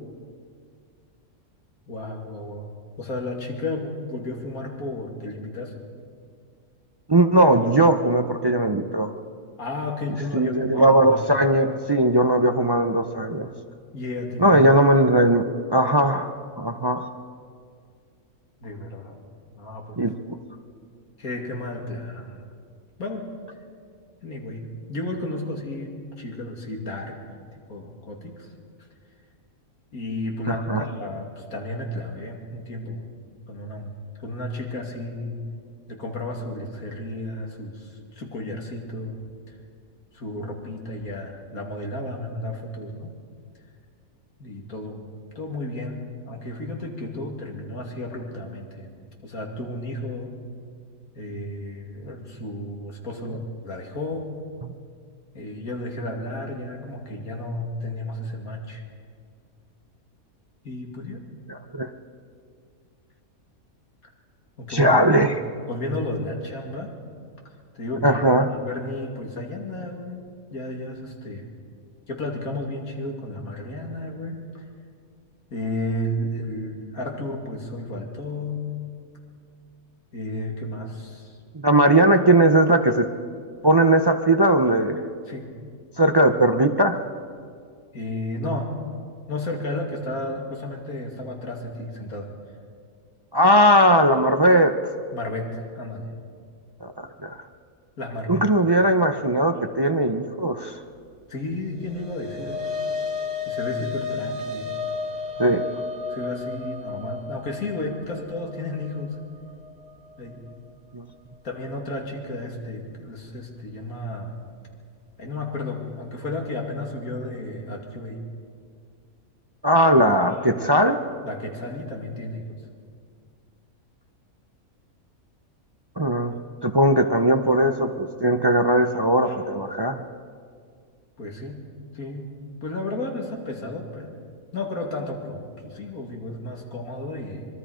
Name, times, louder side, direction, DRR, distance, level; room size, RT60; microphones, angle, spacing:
voice 1, 1.9-2.7 3.0-5.7 9.6-11.3 13.9-14.6 18.6-19.2 19.5-20.0 21.2-22.4 23.0-23.3 24.2-27.2 27.7-28.5 29.9-33.1 33.5-33.9 34.2-35.4 35.9-39.5 40.1-43.1 44.4-45.0 45.3-48.9 49.2-50.3 51.1-54.3 55.3-58.8 60.6-61.2 64.6-65.3 65.7-66.9 67.7-68.2 68.5-70.2 70.5-71.5 72.1-74.6 75.5-78.7 80.1-81.4 85.3-85.5 87.9-88.7 89.3-92.3 95.1-96.1 98.0-98.4 101.3-102.7 103.5-104.7 106.1-109.2 110.2-110.5 111.4-114.4 115.2-118.2 121.2-122.4 129.2-129.4 131.2-131.6 131.9-134.1 134.5-137.5, left 2 dB, 75° left, 1 dB, 3.0 m, -33 dB
voice 2, 7.1-9.1 10.3-13.5 14.4-16.3 16.6-17.0 20.0-20.1 30.5-30.8 61.5-61.9 64.7-65.3 68.0-68.5 81.5-83.1 83.6-85.0 86.0-87.0 93.3-94.7 96.8-97.4 98.3-100.8 105.4-105.6 110.9-111.0 119.6-121.0 126.0-126.3 126.6-130.0, right 1 dB, 30° right, 7 dB, 0.4 m, -19 dB
sound 1, 101.8-110.3, left 4 dB, 55° right, 2.0 m, -32 dB
25.0 x 22.0 x 5.1 m, 2.1 s
omnidirectional pair, 1.5 m